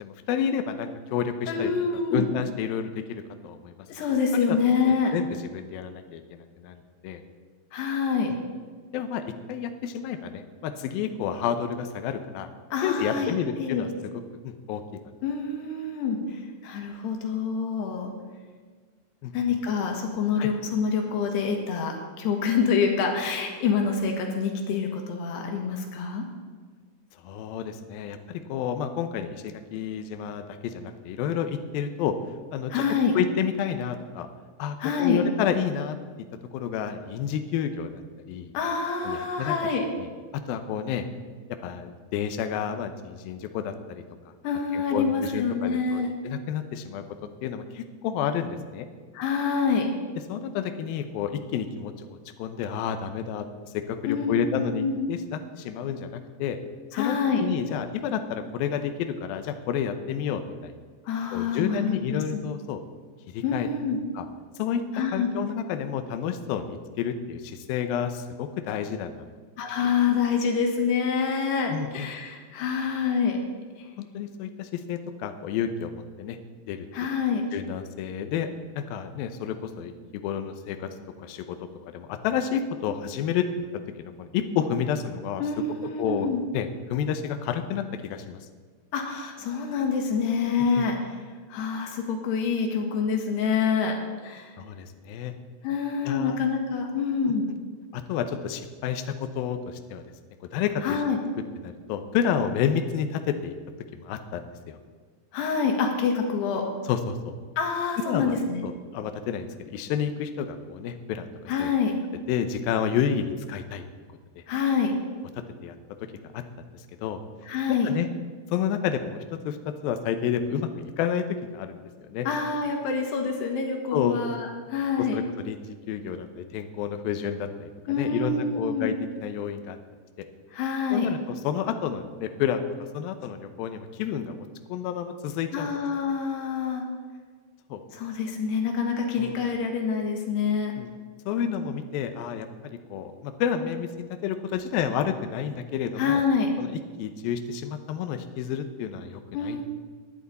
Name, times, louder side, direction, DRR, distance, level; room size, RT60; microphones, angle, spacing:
voice 1, 0.0-1.7 2.1-3.7 4.5-4.6 4.8-6.8 7.0-7.2 8.9-12.5 12.8-13.9 14.4-14.8 19.2-19.3 20.4-20.5 27.2-32.2 32.5-32.9 33.2-34.3 34.6-36.0 36.5-38.0 38.3-38.5 39.0-39.5 40.0-40.1 40.3-41.1 41.6-44.0 44.7-47.0 47.4-48.9 50.3-56.6 57.0-60.7 61.3-62.8 63.3-63.7 64.2-64.3 64.6-64.8 65.1-69.3 71.7-72.1 74.0-76.4 76.7-77.1 77.5-83.5 83.7-85.4 86.0-86.3 86.5-88.4 90.8-90.9 94.6-95.3 96.0-96.4 97.2-97.3 97.9-100.0 100.5-101.0 101.6-103.5 103.9-104.8 106.9-107.3 108.1-108.4 108.6-111.3 111.6-111.7 112.3-113.8 114.4-114.5 115.6-115.8 116.0-116.4 116.7-117.2 117.7-118.1 118.5-120.7 121.0-122.3 123.9-124.2 125.0-129.8 130.2-130.3 130.9-131.2 131.4-132.6 132.9-135.7 137.7-137.8 139.2-139.4 140.8-140.9 141.3-143.9 144.2-146.2 146.6-146.7 147.0-149.6, left 8 dB, 90° left, 8 dB, 2.1 m, -30 dB
voice 2, 1.5-2.3 3.9-5.1 7.7-8.3 12.7-13.9 15.2-18.1 19.3-26.2 32.7-33.1 34.8-35.2 38.5-39.9 44.4-46.1 49.1-49.9 54.1-55.1 56.9-57.4 61.1-62.4 63.4-64.0 64.9-65.3 69.6-73.4 73.8-73.9 76.9-77.4 85.4-86.4 88.9-91.2 91.5-94.0 94.2-94.5 95.6-97.5 100.8-101.2 105.3-106.7 107.6-108.6 111.5-112.0 114.5-115.0 117.5-117.9 122.3-125.2 127.9-128.9 130.5-131.1 135.5-136.9 137.9-140.7 146.0-146.5 149.3-149.6, left 5 dB, 70° left, 2 dB, 3.5 m, -26 dB
19.5 x 10.5 x 4.1 m, 1.5 s
omnidirectional pair, 5.3 m